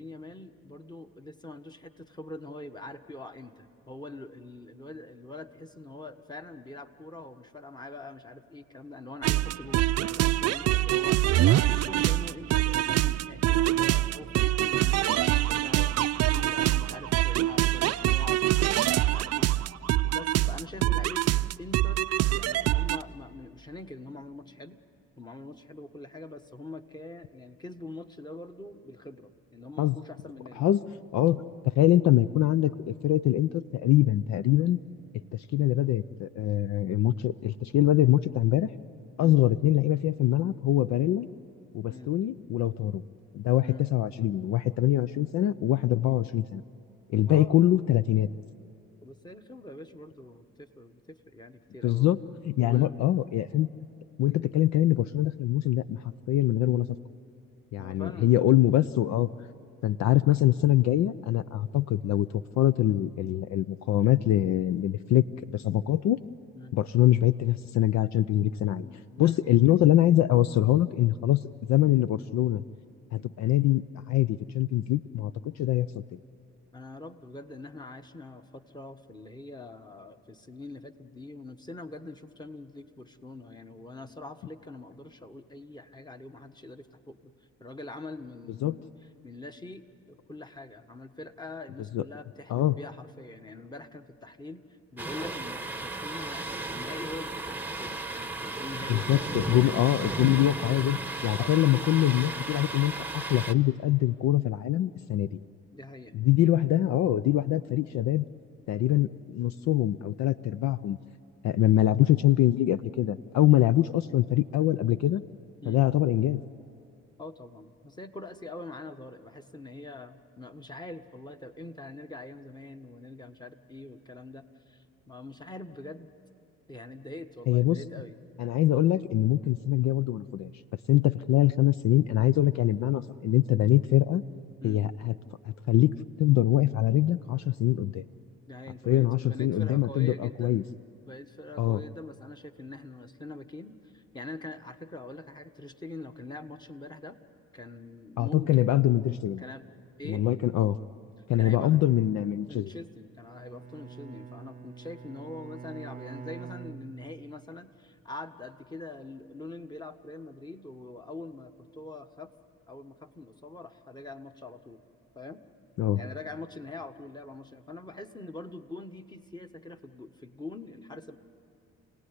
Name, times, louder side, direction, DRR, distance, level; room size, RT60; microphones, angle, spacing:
voice 1, 0.0-16.0 16.3-19.5 20.1-21.2 21.6-24.8 25.2-30.6 39.2-39.4 41.9-42.1 43.6-43.9 47.2-47.6 49.0-52.1 52.6-52.9 57.8-58.4 66.6-66.8 68.8-69.5 76.7-87.3 87.6-88.9 89.2-94.6 94.9-100.1 101.4-101.6 105.7-106.2 115.6-115.8 117.2-126.1 126.7-128.2 134.6-134.8 138.5-140.6 141.0-147.2 147.5-148.7 149.4-149.6 150.0-150.3 151.3-151.8 152.5-162.3 162.7-164.8 165.1-165.4 165.9-171.2, left 2 dB, 15° left, 8 dB, 1.4 m, -44 dB
sound 1, 9.2-23.0, right 14 dB, 60° right, 0.5 m, -25 dB
voice 2, 31.1-34.8 35.3-38.7 39.2-41.3 41.7-43.0 43.3-46.6 47.1-48.3 51.8-52.2 52.5-53.7 54.2-56.0 56.3-56.9 57.7-59.3 59.8-62.3 62.6-66.2 66.7-68.8 69.2-71.4 71.7-72.6 73.1-76.2 88.6-88.8 91.9-92.0 92.5-92.8 98.9-105.4 106.1-108.2 108.7-111.0 111.4-115.2 115.7-116.4 127.5-127.8 128.4-130.5 130.9-134.2 134.6-135.1 135.7-138.0 138.9-140.6 141.6-141.8 148.2-149.4 150.1-150.8 151.3-152.7 165.8-166.0, left 13 dB, 65° left, 15 dB, 0.6 m, -24 dB
Thunder, 95.0-103.5, right 2 dB, 5° right, 1.1 m, -35 dB
Bowed string instrument, 153.2-157.6, right 7 dB, 30° right, 0.8 m, -45 dB
29.5 x 18.0 x 9.8 m, 2.7 s
supercardioid pair, 75°, 29 cm